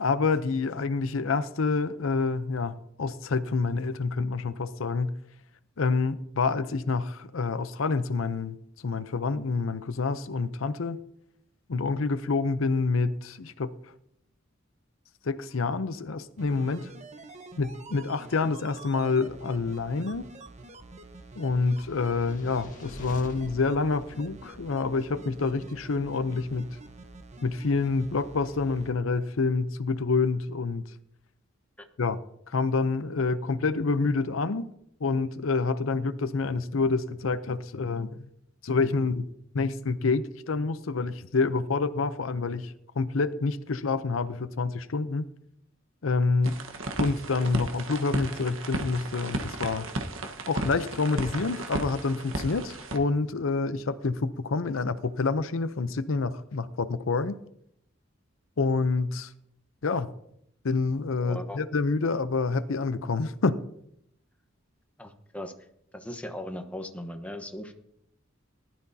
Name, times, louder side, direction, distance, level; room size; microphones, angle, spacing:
voice 1, 0.0-5.1 5.8-8.6 8.8-11.0 11.7-13.7 15.2-16.9 17.6-20.3 21.4-26.7 27.4-30.8 32.0-32.2 32.5-34.7 35.0-38.3 38.6-39.3 39.5-45.3 46.0-46.6 47.0-49.9 50.5-57.4 58.6-59.3 59.8-60.1 60.6-63.6, left 4 dB, 85° left, 0.6 m, -27 dB
sound 1, 16.4-28.9 29.2-29.3, right 2 dB, 35° right, 1.0 m, -47 dB
sound 2, 21.5-25.0, left 1 dB, 40° left, 1.7 m, -47 dB
sound 3, 46.4-53.0, right 2 dB, 90° right, 1.3 m, -34 dB
voice 2, 61.2-61.6 65.0-65.5 65.9-67.7, left 1 dB, 5° left, 1.1 m, -38 dB
19.0 x 12.0 x 2.8 m
head